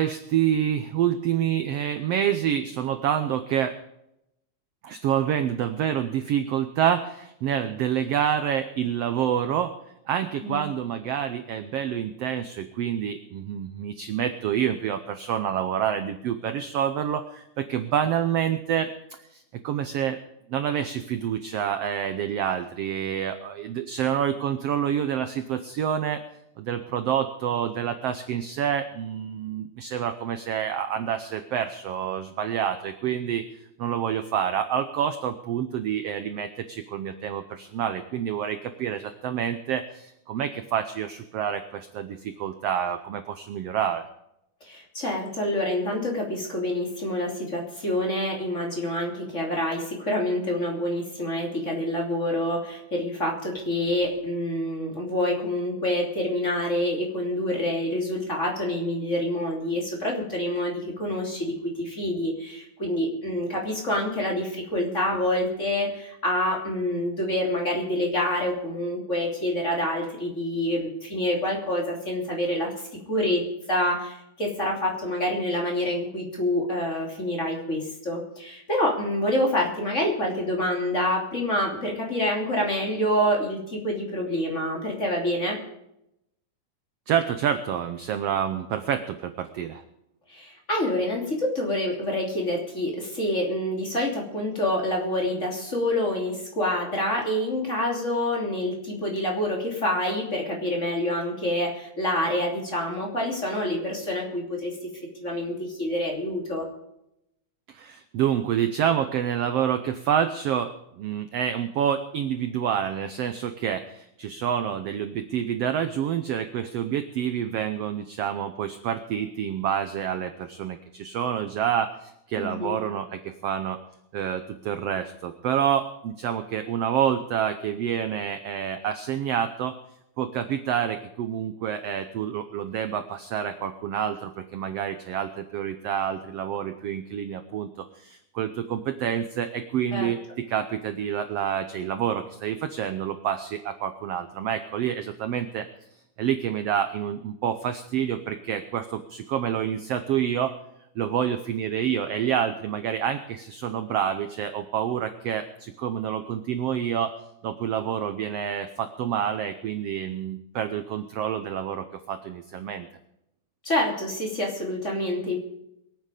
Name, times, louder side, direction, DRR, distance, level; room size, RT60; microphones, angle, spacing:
voice 1, 0.0-3.8 4.8-9.8 10.1-20.2 20.5-26.2 26.6-33.5 33.8-44.1 87.1-89.8 107.7-123.8 124.1-129.8 130.2-145.7 146.2-150.5 151.0-157.1 157.4-162.9, right 9 dB, 70° right, 9 dB, 1.5 m, -28 dB
voice 2, 44.6-72.7 73.1-73.4 73.7-85.6 90.3-104.7 105.2-106.6 122.4-122.8 139.9-140.1 163.6-165.4, left 1 dB, 25° left, 0 dB, 3.0 m, -27 dB
23.0 x 9.2 x 5.2 m, 0.82 s
omnidirectional pair, 3.7 m